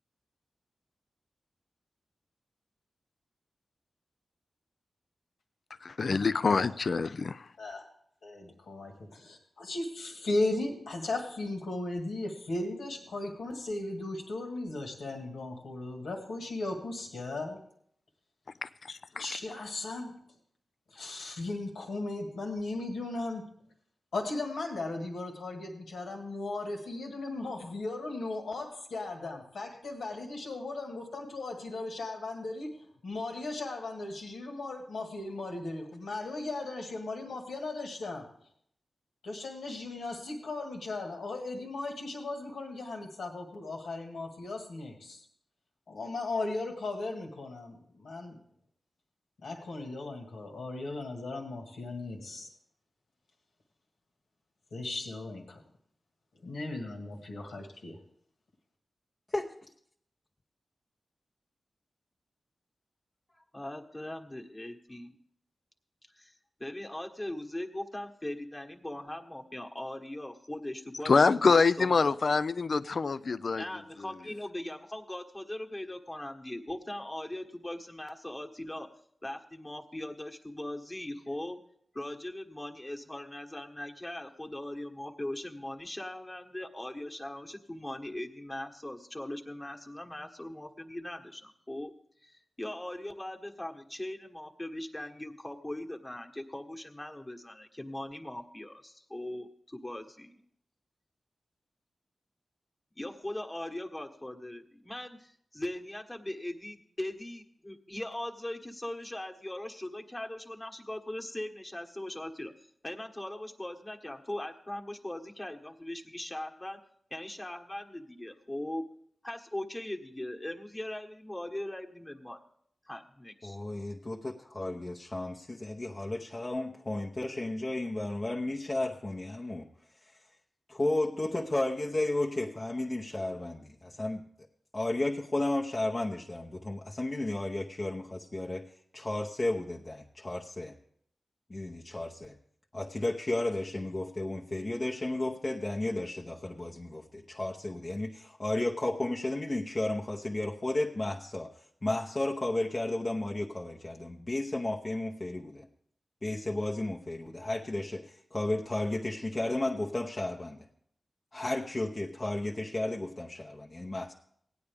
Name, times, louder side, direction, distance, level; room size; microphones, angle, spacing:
voice 1, 6.0-7.4 18.6-19.0 71.1-73.6, left 4 dB, 65° left, 0.3 m, -25 dB
voice 2, 8.2-17.6 19.2-20.2 20.9-23.5 24.1-32.7 33.0-38.3 39.2-45.3 45.9-48.4 49.4-52.5 54.7-55.6 56.4-58.0, left 2 dB, 90° left, 1.7 m, -37 dB
voice 3, 63.3-65.2 66.2-66.3 66.6-72.1 73.5-78.9 79.2-81.6 81.9-91.9 92.2-100.4 103.0-112.5 112.8-116.8 117.1-118.9 119.2-122.4 122.9-123.6, left 1 dB, 25° left, 1.4 m, -40 dB
voice 4, 123.4-129.7 130.0-130.1 130.7-134.3 134.7-138.7 138.9-140.8 141.5-142.4 142.7-155.7 156.2-160.7 161.3-164.1, left 2 dB, 40° left, 0.9 m, -33 dB
16.5 x 9.7 x 3.5 m
cardioid pair, 40°, 0 cm